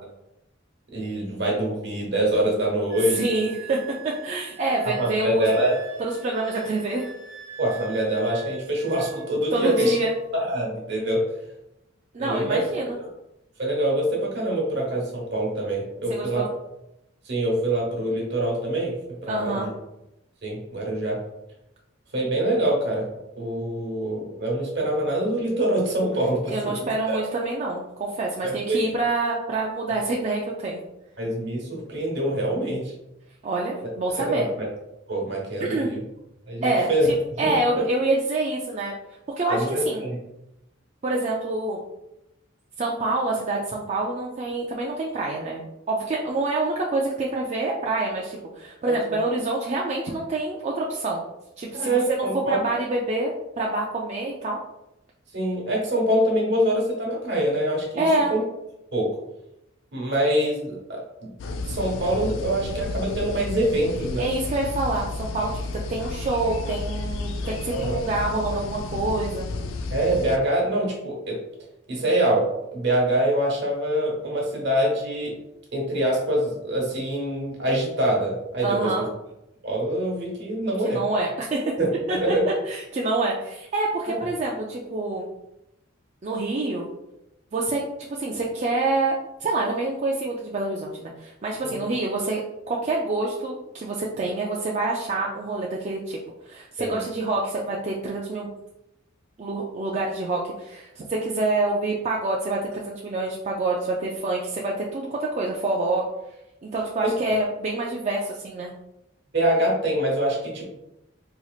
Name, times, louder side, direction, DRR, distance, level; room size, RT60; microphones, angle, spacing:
voice 1, 0.9-3.2 4.8-5.8 7.6-9.9 10.3-11.2 12.2-12.6 13.0-13.1 13.6-16.5 17.2-18.9 19.2-19.7 20.4-21.2 22.1-23.1 23.3-27.2 28.4-28.8 31.2-32.9 33.8-33.9 34.2-34.7 35.1-36.0 36.5-37.1 37.4-37.8 39.5-40.1 48.8-49.2 51.7-52.6 55.3-58.4 58.9-59.1 59.9-61.3 61.7-64.3 67.7-67.9 69.9-71.4 71.9-75.3 75.7-78.9 79.6-81.0 81.8-82.4 84.0-84.2 91.6-91.7 96.8-97.0 107.0-107.1 109.3-110.7, right 1 dB, 60° right, -2 dB, 1.3 m, -25 dB
Wind instrument woodwind instrument, 2.9-9.3 9.6-10.2, right 7 dB, 90° right, 0.6 m, -44 dB
voice 2, 3.1-5.5 6.0-7.1 9.5-10.1 12.1-13.0 16.1-16.5 19.3-19.7 26.5-30.8 33.4-34.5 35.6-35.9 36.6-36.9 37.4-38.9 39.4-40.0 41.0-41.8 42.8-45.6 45.9-51.2 51.6-52.2 52.5-54.6 58.0-58.3 64.2-65.5 65.9-69.5 78.6-79.0 80.8-81.6 82.1-82.2 82.7-85.2 86.2-86.9 87.5-87.8 88.1-92.4 92.7-96.2 96.4-98.5 99.4-106.1 106.6-108.7, right 2 dB, 35° right, -3 dB, 0.4 m, -26 dB
sound 1, 61.4-70.4, left 3 dB, 70° left, 0.3 m, -32 dB
4.3 x 2.8 x 2.4 m, 0.89 s
head